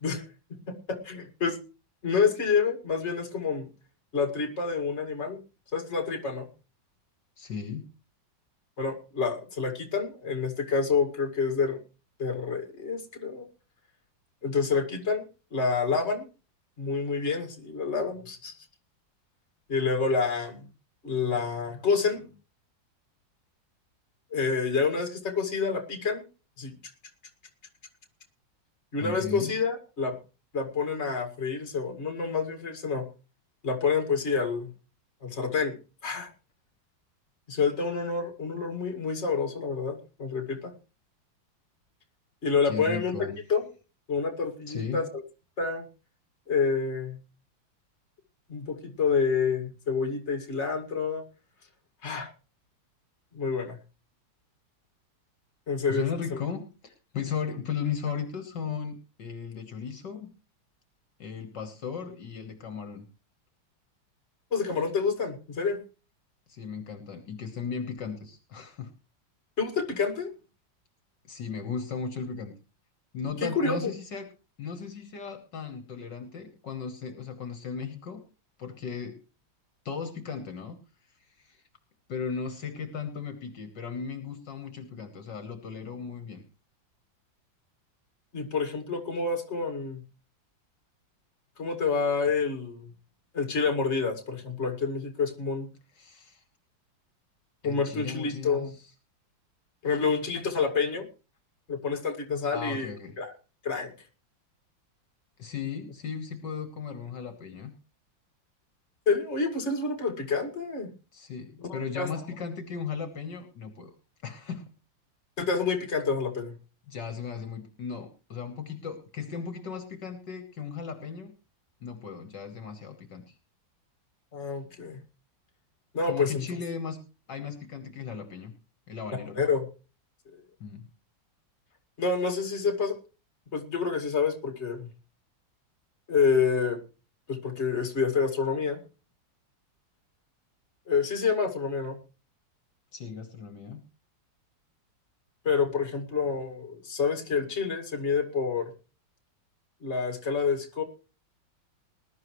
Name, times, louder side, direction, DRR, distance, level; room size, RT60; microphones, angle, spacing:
voice 1, 0.7-1.6 2.0-3.7 4.1-5.4 5.7-6.5 8.8-11.8 12.2-13.5 14.4-15.3 15.5-16.3 16.8-18.5 19.7-20.7 21.0-22.3 24.3-26.2 26.6-26.8 28.9-30.2 30.5-33.1 33.6-34.7 35.2-35.8 36.0-36.3 37.5-40.7 42.4-43.6 44.1-45.2 45.6-45.9 46.5-47.2 48.5-51.2 52.0-52.3 53.3-53.8 55.7-56.4 64.5-65.8 69.6-70.3 73.4-73.9 88.3-90.0 91.6-92.9 93.3-95.7 97.6-98.7 99.8-101.1 101.7-102.9 103.2-103.3 103.6-103.9 109.1-110.9 111.6-112.1 115.4-116.5 124.3-125.0 125.9-126.4 129.1-129.6 132.0-133.0 133.5-134.9 136.1-136.8 137.3-138.8 140.9-142.0 145.4-148.7 149.8-150.8, left 5 dB, 35° left, 4 dB, 2.3 m, -28 dB
voice 2, 7.4-7.9 29.0-29.5 42.6-43.4 44.7-45.0 55.9-60.3 61.2-63.1 66.5-68.9 71.3-72.6 73.1-74.3 74.6-78.2 78.6-79.2 79.9-80.8 81.3-81.6 82.1-86.4 96.0-96.4 97.6-98.7 102.5-103.2 105.4-107.7 111.1-113.9 114.2-114.7 116.9-121.4 121.8-123.4 126.1-127.0 127.3-128.5 128.9-129.4 130.6-130.9 142.9-143.8, left 6 dB, 65° left, 7 dB, 2.0 m, -36 dB
20.0 x 11.5 x 3.1 m, 0.33 s
omnidirectional pair, 2.1 m